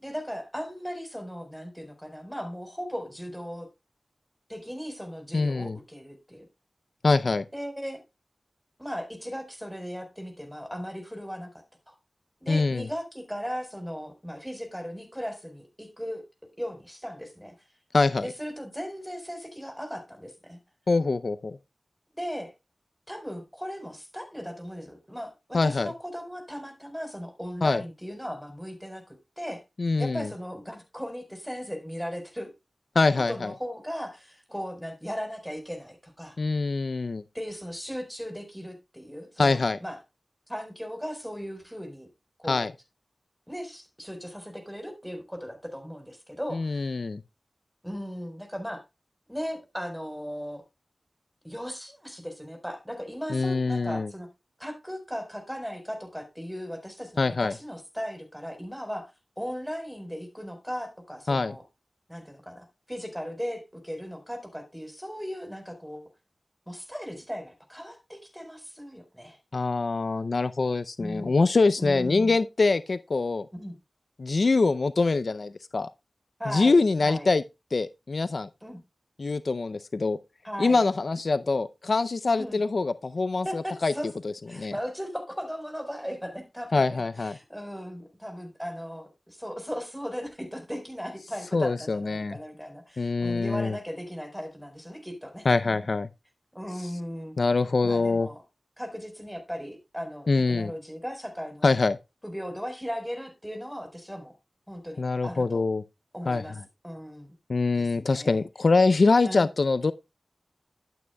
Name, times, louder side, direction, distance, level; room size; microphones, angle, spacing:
voice 1, 0.0-3.7 4.5-6.4 7.5-8.0 8.8-11.5 11.9-12.0 12.4-16.2 16.6-17.5 18.2-20.6 22.2-22.5 23.1-29.6 30.0-32.5 33.2-36.4 37.3-40.0 40.5-42.1 42.4-42.7 43.5-46.9 47.8-48.8 49.3-50.6 51.4-54.3 54.6-59.1 59.4-61.6 62.1-66.1 66.7-69.4 71.0-71.4 71.8-72.3 73.5-73.8 76.4-77.3 78.6-78.8 80.4-80.8 82.3-82.6 83.4-84.1 84.5-95.5 96.5-97.3 97.8-98.4 98.8-101.7 102.2-104.3 104.7-105.6 106.1-106.5 106.8-107.3 107.7-108.5 109.2-109.5, equal, ahead, 4.3 m, -37 dB
voice 2, 5.3-5.8 7.0-7.5 12.5-12.9 17.9-18.3 20.9-21.6 25.5-25.9 27.6-27.8 29.8-30.3 33.0-33.5 36.4-37.2 39.4-39.8 42.5-42.7 46.5-47.2 53.3-54.1 57.2-57.5 61.3-61.6 69.5-73.5 74.2-75.9 76.5-77.4 77.7-78.5 79.2-80.2 80.6-83.9 84.2-84.7 86.7-87.4 91.5-92.4 93.0-93.8 95.5-96.1 97.4-98.3 100.3-100.7 101.6-102.0 105.0-105.8 106.3-106.4 107.5-109.9, left 3 dB, 70° left, 0.5 m, -24 dB
12.0 x 8.6 x 2.2 m
cardioid pair, 40°, 0 cm